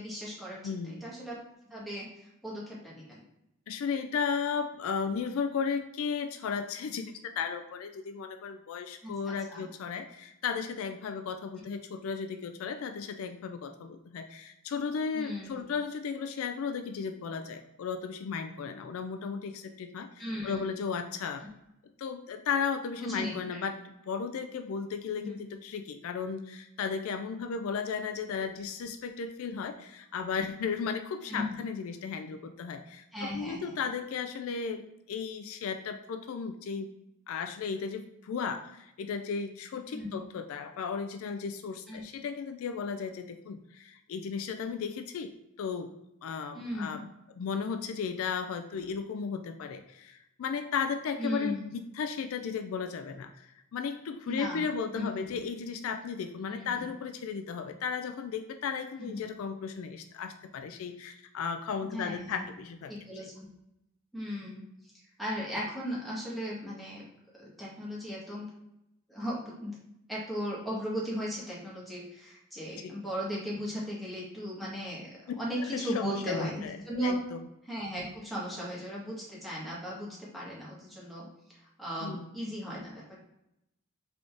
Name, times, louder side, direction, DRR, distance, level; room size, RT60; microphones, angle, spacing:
voice 1, 0.0-1.4 1.7-3.2 9.0-9.7 15.1-15.6 20.2-20.7 23.0-23.6 25.2-25.4 31.3-31.4 33.1-33.8 39.9-40.2 41.9-42.0 46.5-47.0 51.2-51.7 54.2-54.6 54.9-55.3 56.5-56.8 59.0-59.2 61.8-62.4 62.9-63.5 64.1-64.6 65.2-67.0 67.3-68.5 69.1-69.7 70.1-77.2 77.6-83.0, equal, ahead, -7 dB, 1.4 m, -37 dB
voice 2, 0.6-1.1 3.7-21.5 22.0-36.9 37.3-45.3 45.6-45.9 46.2-47.1 47.3-62.9 63.2-63.3 72.8-73.0 75.3-75.4 75.7-77.4 82.0-82.3, left 6 dB, 70° left, 8 dB, 0.3 m, -35 dB
3.8 x 3.5 x 3.4 m, 0.86 s
head